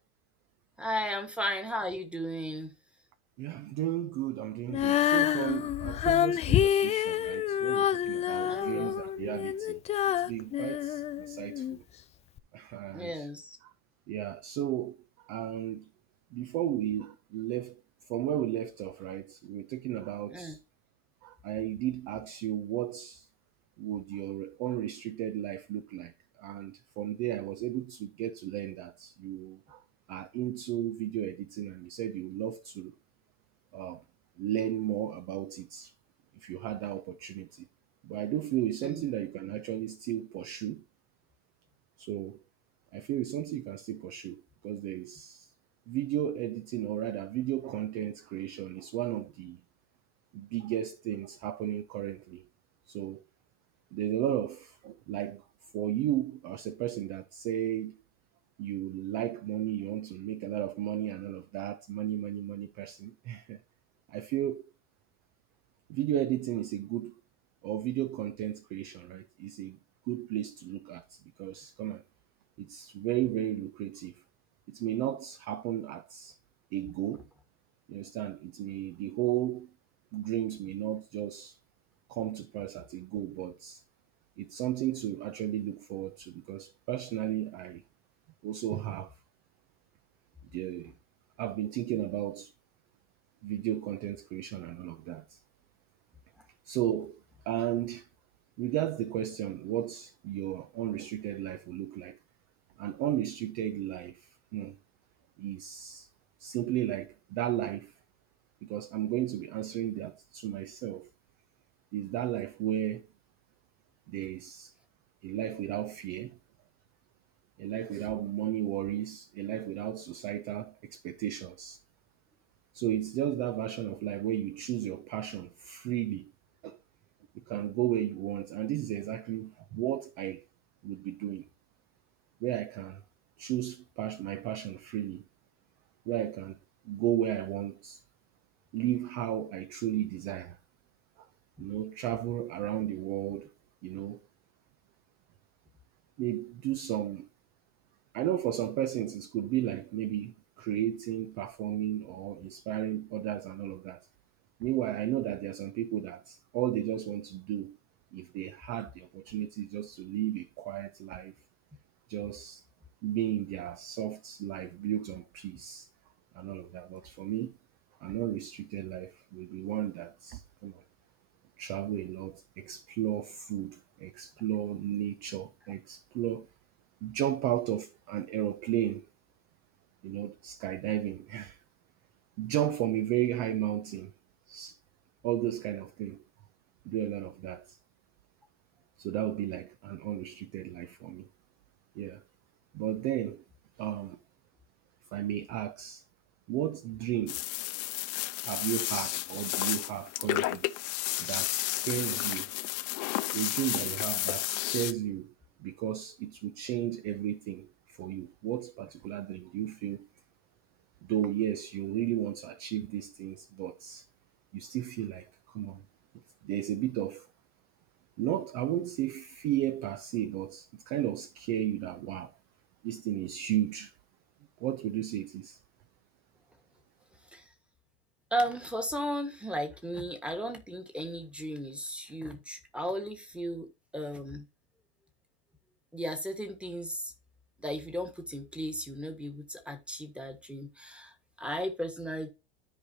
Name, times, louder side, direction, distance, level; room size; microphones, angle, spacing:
voice 1, 0.8-2.7 8.4-8.9 12.9-13.6 20.3-20.6 38.8-39.1 227.3-227.4 228.3-233.7 233.9-234.4 235.9-237.1 237.6-242.3, equal, 5° right, 1.6 m, -35 dB
voice 2, 3.4-9.8 10.2-11.8 12.5-13.3 13.6-13.7 14.1-15.9 16.3-20.6 21.2-23.3 23.8-29.8 30.1-32.9 33.7-34.0 34.4-35.9 36.3-37.7 38.0-40.8 42.0-42.4 42.9-45.5 45.9-49.6 50.3-52.5 52.9-53.2 53.9-55.4 55.7-58.0 58.6-63.6 64.1-64.6 65.9-67.1 67.6-69.8 70.1-72.0 72.6-74.2 74.7-76.4 76.7-77.3 77.9-79.7 80.1-81.6 82.1-83.8 84.4-87.8 88.4-89.2 90.5-90.9 91.4-92.5 93.4-95.4 96.6-98.1 98.6-102.2 102.8-104.8 105.4-106.1 106.4-107.9 108.6-111.1 111.9-113.1 114.1-114.7 115.2-116.4 117.6-121.8 122.7-126.3 126.6-126.8 127.3-130.5 130.8-131.5 132.4-133.0 133.4-135.3 136.1-136.6 136.8-138.0 138.7-140.6 141.2-141.3 141.6-143.5 143.8-144.2 146.2-147.3 148.1-154.1 154.6-157.8 158.1-161.3 162.1-162.6 163.0-165.9 166.3-167.6 168.0-170.8 171.6-176.5 177.0-179.1 180.0-181.6 182.4-184.1 184.5-184.8 185.2-186.2 186.8-187.8 189.0-191.3 191.9-192.2 192.7-193.4 193.8-194.2 195.1-196.0 196.5-197.4 198.4-200.7 201.2-202.5 203.3-205.3 205.6-210.1 211.0-214.1 214.5-215.8 216.4-217.3 218.2-222.3 222.8-223.9 224.6-225.6, right 12 dB, 50° right, 0.7 m, -34 dB
Female singing, 4.7-11.8 12.4-12.5, left 10 dB, 20° left, 0.4 m, -28 dB
sound 1, 197.3-204.9, left 18 dB, 45° left, 0.8 m, -32 dB
13.0 x 4.9 x 2.8 m
supercardioid pair, 135°, 35 cm